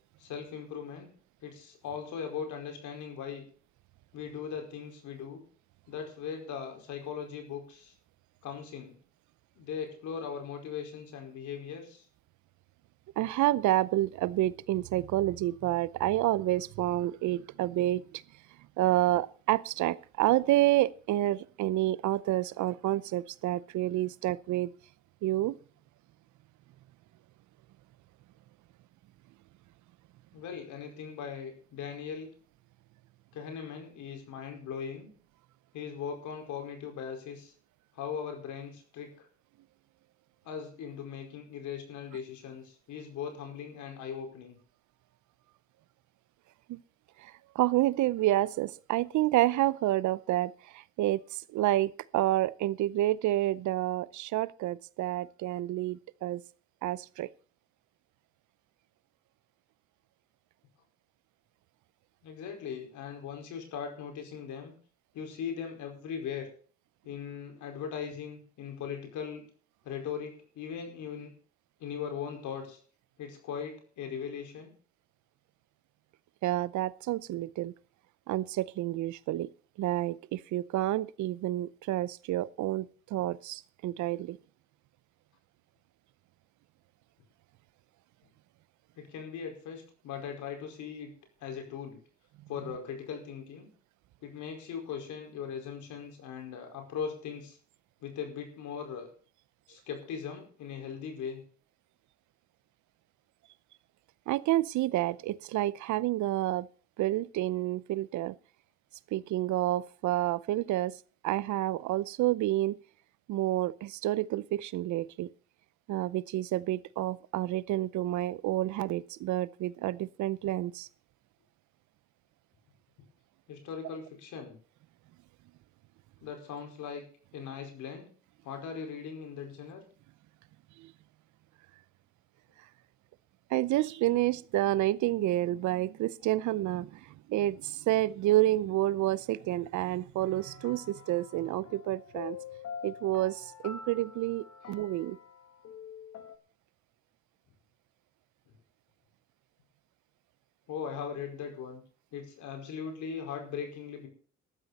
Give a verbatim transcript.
self improvement. It's also about understanding why we do the things we do. That's where the psychology books comes in. They explore our motivations and behaviors. I have dabbled a bit in psychology, but I always found it a bit uh, abstract. Are there are any authors or concepts that really stuck with you? Well, anything by Daniel Kahneman is mind blowing. His work on cognitive biases, how our brains trick us into making irrational decisions, is both humbling and eye opening. Cognitive biases. I think I have heard of that. It's like our integrated uh, shortcuts that can lead us astray. Exactly, and once you start noticing them, you see them everywhere in advertising, in political rhetoric, even in, in your own thoughts. It's quite a revelation. Yeah, that sounds a little unsettling usually. Like if you can't even trust your own thoughts entirely. It can be at first, but I try to see it as a tool for uh, critical thinking. It makes you question your assumptions and uh, approach things with a bit more uh, skepticism in a healthy way. I can see that. It's like having a built in filter. Speaking of uh, filters, I have also been more historical fiction lately, uh, which is a bit of a return to my old habits but with a different lens. Historical fiction, that sounds like a nice blend. What are you reading in that genre? I just finished The Nightingale by Christian Hanna. It's set during World War two and follows two sisters in occupied France. It was incredibly moving. Oh, I have read that one. It's absolutely heartbreakingly big.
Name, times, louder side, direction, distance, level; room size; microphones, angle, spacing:
voice 1, 0.2-1.1 1.4-3.4 4.1-5.4 5.9-7.9 8.4-8.9 9.6-12.0 30.3-32.3 33.3-35.1 35.7-37.5 37.9-39.3 40.4-44.6 62.2-64.7 65.1-66.5 67.0-69.4 69.8-71.3 71.8-72.8 73.2-74.7 89.0-91.1 91.4-92.0 92.5-93.7 94.2-97.6 98.0-99.1 99.7-101.4 123.5-124.5 126.2-127.0 127.3-128.1 128.4-129.8 150.7-151.8 152.1-154.1, left 7 dB, 85° left, 5.0 m, -39 dB
voice 2, 13.2-18.2 18.8-24.7 25.2-25.6 46.7-46.8 47.2-56.4 56.8-57.3 76.4-77.7 78.3-79.5 79.8-84.4 104.3-106.7 107.0-108.3 109.1-110.9 111.2-112.8 113.3-115.3 115.9-120.9 130.8-130.9 133.5-137.0 137.3-142.4 142.8-145.2, right 15 dB, 80° right, 0.7 m, -29 dB
sound 1, 140.3-146.4, left 6 dB, 60° left, 2.0 m, -46 dB
14.0 x 12.5 x 4.2 m
cardioid pair, 90°, 29 cm